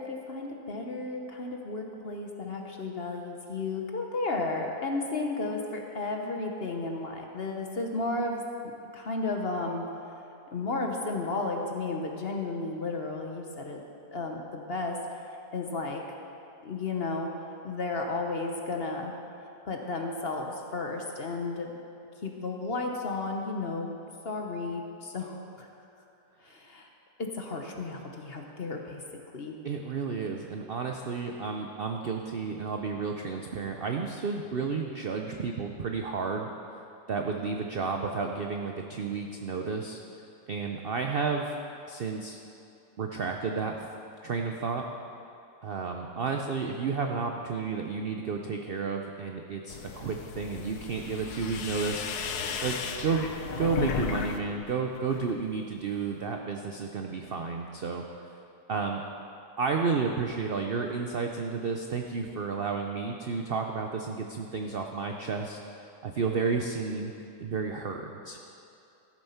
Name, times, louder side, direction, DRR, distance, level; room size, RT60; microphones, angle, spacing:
voice 1, 0.0-8.4 8.9-9.8 10.5-13.8 14.1-16.0 16.6-17.3 17.6-19.1 19.6-21.7 22.2-24.0 24.2-25.7 26.4-26.9 27.2-29.0 29.3-29.6, left 3 dB, 45° left, 2 dB, 1.0 m, -33 dB
voice 2, 29.6-40.2 40.5-41.5 41.9-42.4 43.0-43.9 44.2-44.9 45.6-52.1 52.4-53.3 53.6-58.1 58.7-59.0 59.6-65.6 66.0-67.1 67.4-68.4, right 5 dB, 65° right, 3 dB, 0.5 m, -32 dB
sound 1, 49.7-54.4 54.7-55.3, left 6 dB, 75° left, 1.3 m, -35 dB
14.0 x 7.9 x 5.6 m, 2.7 s
omnidirectional pair, 1.7 m